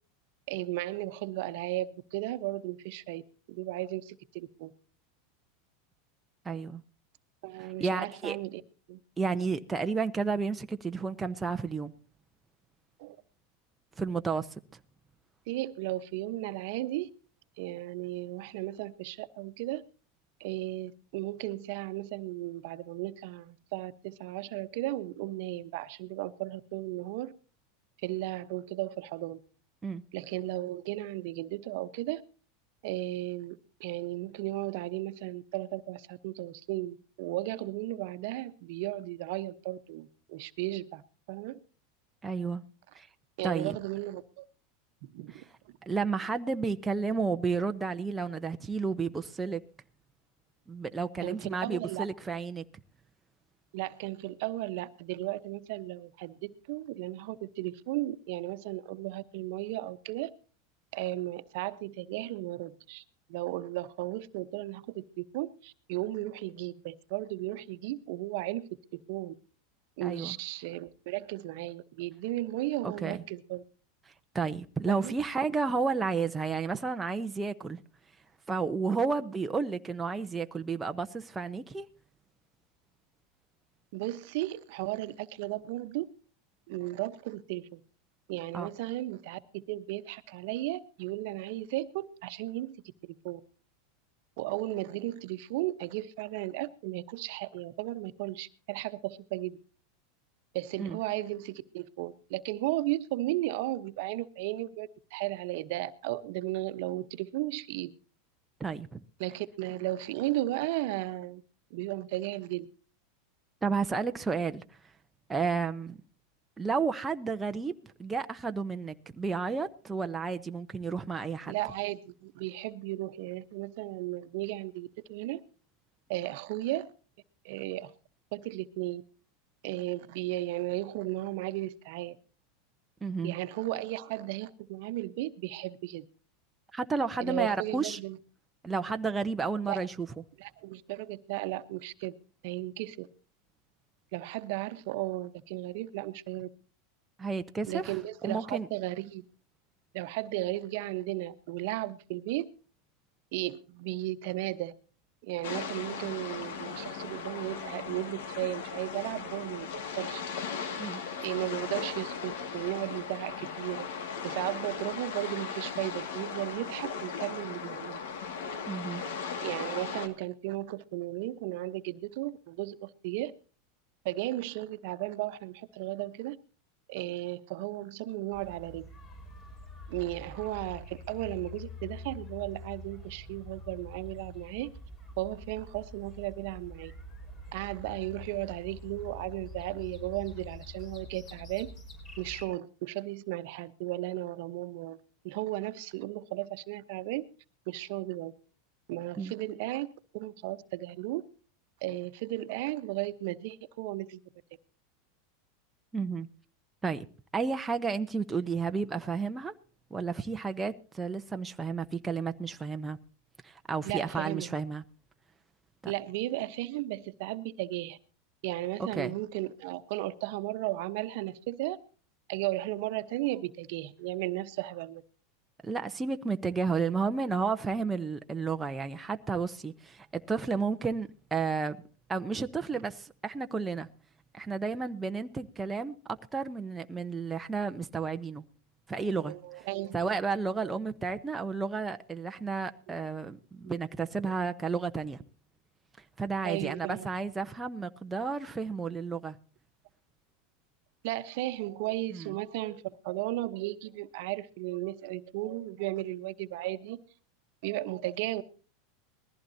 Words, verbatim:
إيه، مع إني باخد له ألعاب وكده برضه مفيش فايدة، بيبقى عايز يمسك التليفون. ايوه. فمش عارفة يعني أعمل إيه. يعني تقريبا كده بيمسك التليفون كام ساعة في اليوم في المتوسط؟ في لو في يومنا العادي يعني، واحنا مثلا في الشقة وكده، إيه، ممكن ساعة مثلا بعد ما بنطلع الساعة تسعة عشرة كده، ونقوم نايم بقى عشان بيبقى مفرهد طول النهار في اللعب وكده وفي الحضانة. امم. لكن لو جينا عند جدته أو كده، إيه، يعني ممكن يقعد عليه مثلا تلات أربع ساعات متواصلين، وأجي أخده منه بعدها بيقعد يعيط برضه، مش بيشبع، فاهمة؟ ايوه. يعني طيب، باخده منه. لما حد بيكلمه وبيرد عليه لو ندهتيله بيبصلك، ب... لو كان في كلمتي معاه الأول بيبصلك لأ. في عينك؟ لا، كان في الأول لأ، دلوقتي مثلا لو هددته إن أنا هاخد التليفون، يعني مثلا أقول له هات المية أو كده، آم، ساعات يتجاهل وما يردش. لو لو خوفته وقلت له أنا هاخد التليفون، يقوم يروح يجيب، بس برضه بيروح يجيب وهو عينه في التليفون، ايوه. مش مش مركز معايا، بيديني المية وهو اوكي. مركز برضه. طيب لو فاهمة؟ في حاجة هو اللي عايزها، يعني مثلا عايز ياكل، ف... وهو بيقولك انه عايز ياكل، بيبقى باصص في عينيكي؟ بصي، حوار الأكل ده برضه ربطه بالتليفون. يعني اه. مثلا ساعات كتير بيضحك عليا، يقول لي أنا عايز آكل عشان يمسك التليفون، واول ما اديله التليفون اجيب فعلا الاكل، ما ياكلش حقيقي، يعتبر ما ياكلش، كان حاجه طفيفه جدا، بس اللي هو امم. عايز يمسك التليفون. لكن هو بيطلب مني، اه بيبقى عينه في عيني وبيقعد يتحايل عليا، ده أو ده من غير لو التليفون مش في ايده. طيب. لكن لو في ايده بقى بيبقى متجاهل جدا. طب هسألك سؤال. أم... لو حد غريب جاء أخده منك بيعيط ولا عادي ممكن يروح مع أي لا، حد؟ عادي بيحب يروح. يعني احنا مثلا لما بنيجي عند جدته هنا، آه، اخويا، آه، اخواتي الاثنين، يعني يخرج معاهم عادي بالساعات. امم. يعني هو اي حد هيخرج معاه من البيت بيحب كده. حتى لو حد اللي ما هو اخويا يعرفوش؟ برضه. لو حد غريب أول مرة لا، يشوفه؟ لا مش درجة، لا لا مش كده، هينكسر. لو حد عارفه اه، لكن غريب لا، مش هيرضى. لكن هيتكسف بس لو حد وممكن. غريب، لو حد غريب جه عندنا ولعب في البيت، إيه، بيتمادى. يعني مثلا ممكن الشخص اللي قدامه يزهق، يقول له كفاية مش عايز ألعب، هو ما بيقدرش. مم. إيه، ما بيقدرش يسكت ويقعد يزعق كتير. وساعات بضربه برضه مفيش فايدة، بيفضل يضحك ويكمل الموضوع. مهم. يعني مثلا كان في موقف من يومين، كنا عند جدته وجوز أختي جه، فجاي من الشغل تعبان بقى، واحنا بنحط الغدا وكده، إيه، فهو مصمم يقعد على رجلي. يعني هو في الأول لما جوز أختي دخل، هو اللي قعد ينكش فيه ويهزر معاه ويلعب معاه، فهو فاهم خلاص إن هو كده بيلعب معاه. قعد بقى يروح يقعد على رجله، وقعد يزعق له يا بابا انزل علشان هو جاي تعبان. مش راضي مش راضي يسمع لحد، ولا أنا ولا ماما ولا إن هو نفسه يقول له خلاص عشان أنا تعبان. مش راضي برضه. ما مم. فضل قاعد، هم خلاص تجاهلوه. آه، فضل قاعد لغاية ما زهق هو ونزل بمزاجه. مهم. طيب، أي حاجة أنتي بتقوليها بيبقى فاهمها، ولا في حاجات لسه مش فاهمها، في كلمات مش فاهمها، أو في لا أفعال مش فاهم. فاهمها؟ طيب. لا بيبقى فاهم، بس ساعات بيتجاهل. يعني مثلا أوكي. ممكن أكون قلتها مرة وعملها نفذها، أجي أقولها له مرة تانية بيتجاهل، يعمل نفسه هبل مثلا. لا سيبك من التجاهل، المهم ان هو فاهم ال- اللغة. يعني حتى بصي، الطفل ممكن آه أو مش الطفل بس، احنا كلنا احنا دايما بننتج كلام اكتر من من اللي احنا مستوعبينه في اي لغة، أيوة. سواء بقى اللغة الام بتاعتنا او اللغة اللي احنا آه بنكتسبها كلغة تانية. فده عادي، انا بس أيوة. عايزة افهم مقدار فهمه للغة. لا فاهم كويس، مم. ومثلا في الحضانة بيجي بيبقى عارف اللي المس قالته له وبيعمل الواجب عادي، بيبقى متجاوب.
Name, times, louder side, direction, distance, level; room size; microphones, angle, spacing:
voice 1, 0.5-3.2 3.5-4.7 7.4-8.6 8.9-9.0 13.0-13.2 15.5-17.1 17.6-19.8 20.4-27.3 28.0-29.4 30.1-32.2 32.8-41.0 41.3-41.6 43.4-44.5 45.1-45.4 51.2-52.1 53.7-60.3 60.9-63.0 63.3-68.7 69.1-69.3 70.0-73.6 74.9-75.1 83.9-86.1 86.7-87.8 88.3-92.8 93.0-93.4 94.4-99.6 100.5-107.9 109.2-111.4 111.7-112.7 121.5-125.4 126.1-126.9 127.4-127.9 128.3-129.0 129.6-132.2 133.2-136.0 137.2-138.2 139.6-139.8 140.4-142.1 142.4-143.1 144.1-146.5 147.7-149.2 149.9-152.5 153.3-154.7 155.2-159.7 159.9-160.2 161.2-163.9 164.2-168.0 169.4-173.3 174.0-176.4 176.9-178.9 179.9-184.7 185.2-186.9 187.5-191.7 192.2-195.0 195.2-197.2 197.7-198.3 198.9-201.2 201.8-204.2 213.8-214.5 215.9-218.0 218.4-221.8 222.3-225.0 239.2-239.9 246.4-247.1 251.0-257.0 257.6-258.4, right 17 dB, 60° right, 1.0 m, -35 dB
voice 2, 6.4-6.8 7.6-8.4 9.2-11.9 14.0-14.5 29.8-30.0 42.2-42.6 43.0-43.1 43.4-43.8 45.9-49.6 50.7-52.6 70.0-70.3 72.8-73.2 74.3-77.8 78.5-81.9 88.5-88.7 100.8-101.0 108.6-109.0 113.6-114.6 115.3-116.0 116.6-121.5 133.0-133.3 136.7-138.0 138.6-140.1 147.2-148.0 148.2-148.7 160.8-161.0 168.7-169.0 199.2-199.3 205.9-206.3 206.8-207.1 207.3-209.5 209.9-213.0 213.4-214.8 215.8-215.9 218.9-219.1 225.6-231.8 232.1-233.9 234.3-238.4 238.9-239.7 239.9-245.2 246.2-249.4 252.1-252.3, right 5 dB, 15° right, 0.7 m, -32 dB
sound 1, 155.4-170.1, left 6 dB, 80° left, 2.0 m, -38 dB
sound 2, 178.3-192.4, left 1 dB, 30° left, 5.6 m, -46 dB
20.5 x 15.0 x 2.7 m
supercardioid pair, 140°, 0 cm